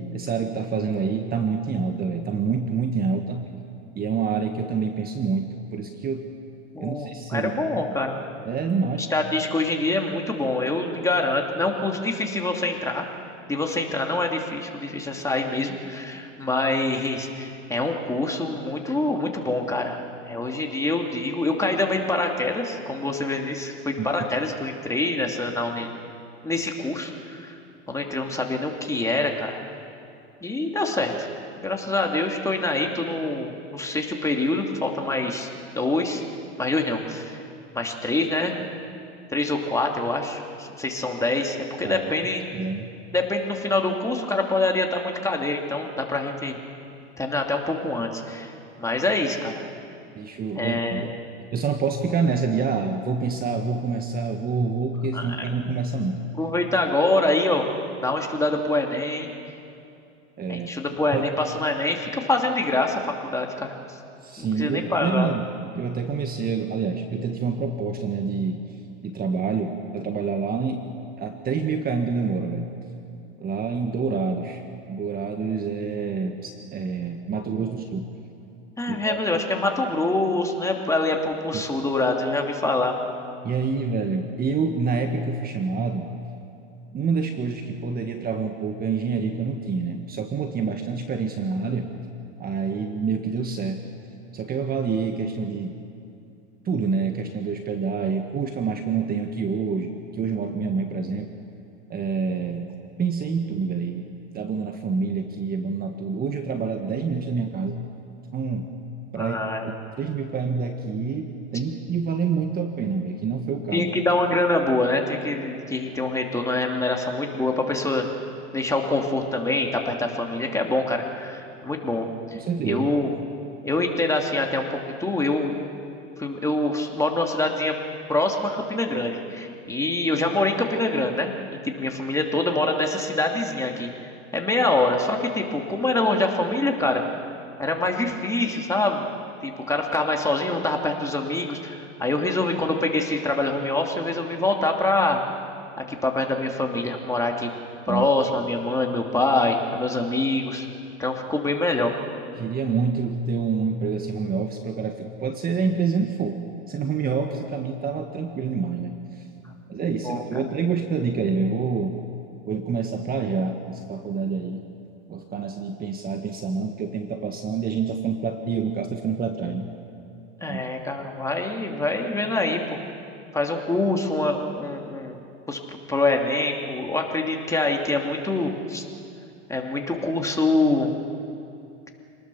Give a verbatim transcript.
essa área que tá fazendo aí tá muito em alta, velho. Tá muito, muito em alta. E é uma área que eu também penso muito. Por isso que eu, eu não sei se... Era bom, cara. É, não acho. Estatística hoje em dia é muito bom. Eu te garanto. Não é um curso difícil de você entrar. De você entrar não é difícil. O difícil é sair mesmo. Mas é um curso muito, muito bom, cara. É, hoje em dia eu digo... Eu caí também de paraquedas, como você mesmo disse. Foi de paraquedas que eu entrei nessa, na Uni, nesse curso. Quando eu entrei eu não sabia nem o que era, cara. E deu certo. Graças a Deus estou indo aí. Estou no, no sexto período. Falta mais dois. Mais dois não. Mais três, né? Três ou quatro, eu acho. Não sei se são dez. É porque depende... Depende no final do curso, o cara poderia estar muito cadeira, então dá pra gente terminar até um pouco antes. Mas é isso, cara. Deixa eu... É... eu só não posso ficar nessa de, ah, vou pensar, vou começar, vou, vou, porque senão ah, não começa não. Aproveita agora aí, ó, dá uma estudada pro Enem. É. A gente estuda pro Enem, passa no Enem e fica fazendo de graça a faculdade, cara. Sim, não precisa nem pagar. Eu, eu até comecei, aliás, eu até tive uma proposta, né, de, de trabalho, pra trabalhar lá em, a três mil quilômetros de memória, velho. Lá em Dourados. Dourados é, é Mato Grosso do Sul. Ah, é, eu acho que é Mato Grosso, né? Ali é pro, pro sul, Dourados, eu já ouvi falar. E aí, velho, eu, na época que eu fui chamado, uma das coisas que poderia travar um pouco é a engenharia que eu não tinha, né? Só como eu tinha bastante experiência na área, aí meio que deu certo. Só que eu avaliei questão de tudo, né? Questão de hospedagem, custo mais que eu não tenho aqui hoje, que hoje eu moro com minha mãe, por exemplo. É... Pensei em tudo, velho. Abandonar a família aqui, abandonar tudo. Hoje eu trabalho a dez minutos da minha casa. Então, pra três mil quilômetros daqui, tem que valer muito a pena, velho. Que não foi o caso. Tem que dar uma grana boa, né? Tem que, tem que ter um retorno, uma remuneração muito boa pra pessoa deixar o conforto também, estar perto da família, que é bom, cara. Muito bom. Eu, eu entendo assim até um pouco tu. Eu, eu moro numa cidadezinha próxima a Campina Grande. E eu já morei em Campina Grande, né? Tipo, minha família toda mora nessa cidadezinha aqui. É meia hora. Só que, tipo, como era longe da família, cara, era mais difícil, sabe? Tipo, o cara ficava mais sozinho, não tava perto dos amigos. Aí eu resolvi, quando eu peguei esse trabalho home office, eu resolvi voltar pra... aqui pra perto da minha família. Morar aqui próximo a minha mãe, meu pai, meus amigos. Então ficou bem melhor. Queria muito ter um emprego assim, home office, pra o cara ficar. Pode ser a empresa onde for. Sendo home office, pra mim tava tranquilo demais, né? Mas é isso, eu até gostei da dica aí, eu vou, vou começar pra já essa faculdade aí. Vou ficar nessa de pensar e pensar não, porque o tempo tá passando e a gente tá ficando pra eu, no caso, tá ficando pra trás, né? É, cara, vai, vai vendo aí, pô. Faz um curso, uma, um, um curso pro Enem. Eu acredito que aí tenha muito, é, muito curso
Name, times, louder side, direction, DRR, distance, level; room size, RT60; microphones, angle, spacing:
voice 1, 0.1-3.4 3.9-6.2 6.8-7.6 8.4-9.0 24.0-24.1 41.8-42.1 42.5-42.9 50.1-51.1 51.5-56.2 60.4-60.7 61.1-61.2 64.2-65.5 65.7-68.6 69.0-70.8 71.2-72.7 73.4-74.6 74.9-78.1 78.9-79.2 81.5-81.7 83.4-86.1 86.9-91.9 92.4-93.8 94.3-95.7 96.6-101.3 101.9-102.7 103.0-104.1 104.3-107.8 108.3-108.7 109.1-109.4 109.6-109.7 110.0-113.9 122.3-122.9 147.9-148.1 152.4-156.4 156.7-159.2 159.7-162.0 162.5-164.6 165.1-169.7 170.5-170.6, right 5 dB, 25° right, 5 dB, 1.5 m, -27 dB
voice 2, 6.7-8.2 9.1-13.1 13.5-25.9 26.4-27.5 27.9-29.6 30.4-31.3 31.5-35.5 35.7-36.2 36.6-37.4 37.7-38.6 39.3-42.4 43.1-46.6 47.2-49.6 50.6-51.1 55.1-55.5 56.4-57.7 58.0-59.3 60.5-63.7 64.4-65.3 78.8-83.0 109.2-109.7 113.7-118.1 118.5-123.1 123.6-125.5 126.2-127.8 128.1-133.9 134.3-137.0 137.6-139.1 139.4-145.2 145.8-147.5 147.9-150.7 151.0-151.9 159.5-159.6 160.0-160.4 170.4-172.8 173.3-175.2 175.5-175.6 175.9-178.8 179.5-180.9, left 2 dB, 10° left, 2 dB, 2.7 m, -25 dB
27.0 x 19.5 x 7.1 m, 2.6 s
hypercardioid pair, 115°, 36 cm